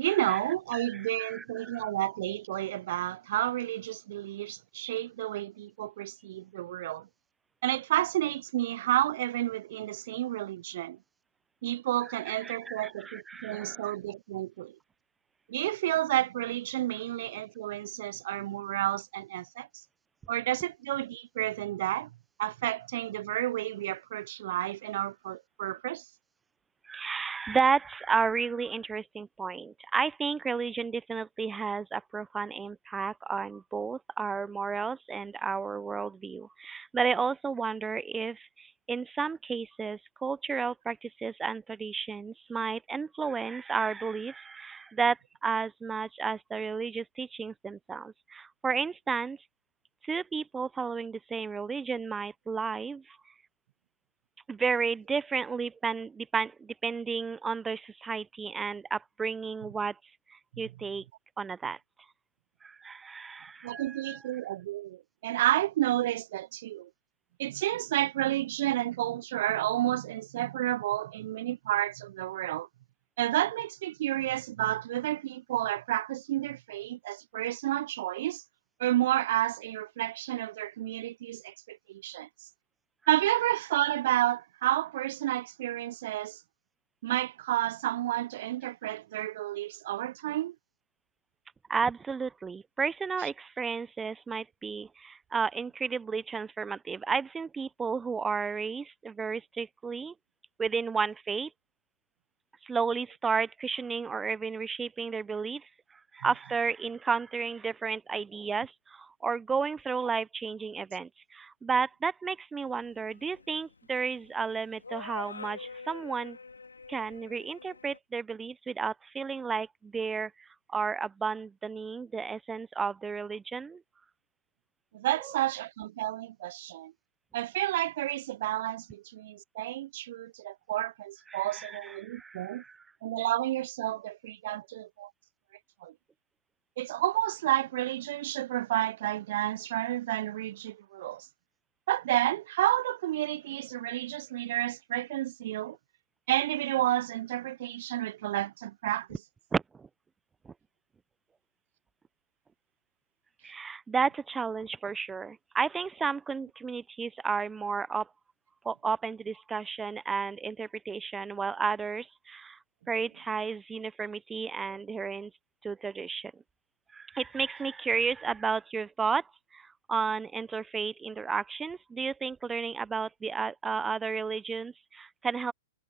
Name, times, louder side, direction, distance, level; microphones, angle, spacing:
voice 1, 0.0-7.1 7.6-11.0 11.6-14.8 15.5-19.7 20.3-22.1 22.4-26.0 63.6-66.9 67.4-72.7 73.2-78.4 78.8-82.3 83.1-86.4 87.0-90.5 124.9-126.9 127.3-132.6 133.0-135.1 135.8-135.9 136.8-141.3 141.9-145.8 146.3-149.1, right 14 dB, 55° right, 0.7 m, -30 dB
voice 2, 0.7-1.9 12.3-13.9 26.8-49.4 50.0-53.2 54.5-60.0 60.3-61.0 61.4-61.8 62.6-64.2 91.7-100.1 100.6-101.5 102.6-105.7 106.1-116.4 116.9-123.8 131.3-132.8 149.5-149.9 150.4-150.5 153.4-158.1 158.6-162.6 162.9-165.3 165.6-166.3 166.9-169.3 169.5-175.5, right 5 dB, 15° right, 0.8 m, -32 dB
sound 1, 112.6-118.0, left 4 dB, 85° left, 4.0 m, -45 dB
figure-of-eight pair, 105°, 0 cm